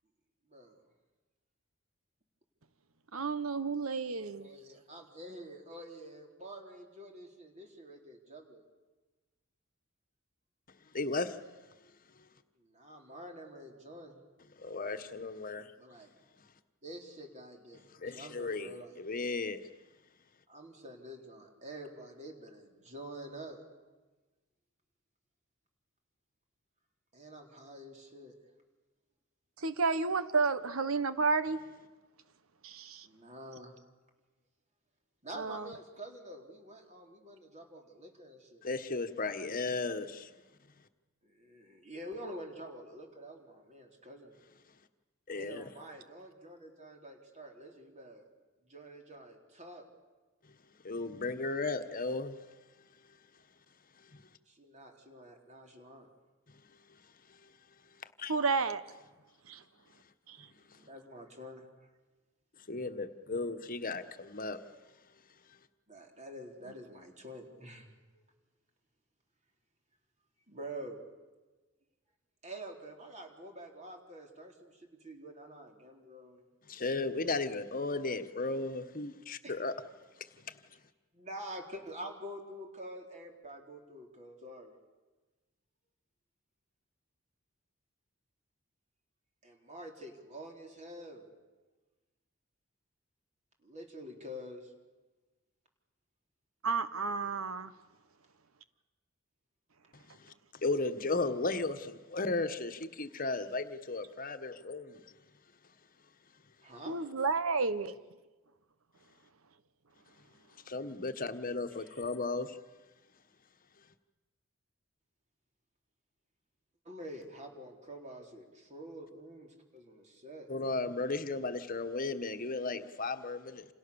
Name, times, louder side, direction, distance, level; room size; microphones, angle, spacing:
voice 1, 3.1-4.5 29.6-31.6 32.6-33.1 35.3-35.7 58.3-58.8 59.5-59.6 60.3-60.5 96.6-97.7 106.9-107.9, right 4 dB, 75° right, 1.1 m, -31 dB
voice 2, 4.4-8.6 12.6-14.2 15.8-16.1 16.8-19.0 20.5-23.6 27.1-28.3 33.0-33.7 35.2-38.6 41.3-44.4 45.3-48.3 48.7-49.8 54.5-56.1 60.8-61.7 65.9-67.9 68.1-68.2 70.5-71.0 72.4-76.4 79.4-79.7 81.1-84.7 89.4-91.3 93.6-94.7 103.3-103.4 106.6-107.0 111.8-112.0 116.8-120.5, right 1 dB, 35° right, 4.0 m, -47 dB
voice 3, 10.9-11.4 14.6-15.7 18.0-19.6 38.6-40.3 45.3-45.7 50.8-52.4 58.2-58.3 62.7-64.6 76.7-79.7 100.1-100.3 100.6-105.0 110.7-112.6 120.5-123.6, left 3 dB, 40° left, 1.4 m, -35 dB
29.0 x 28.0 x 7.1 m
head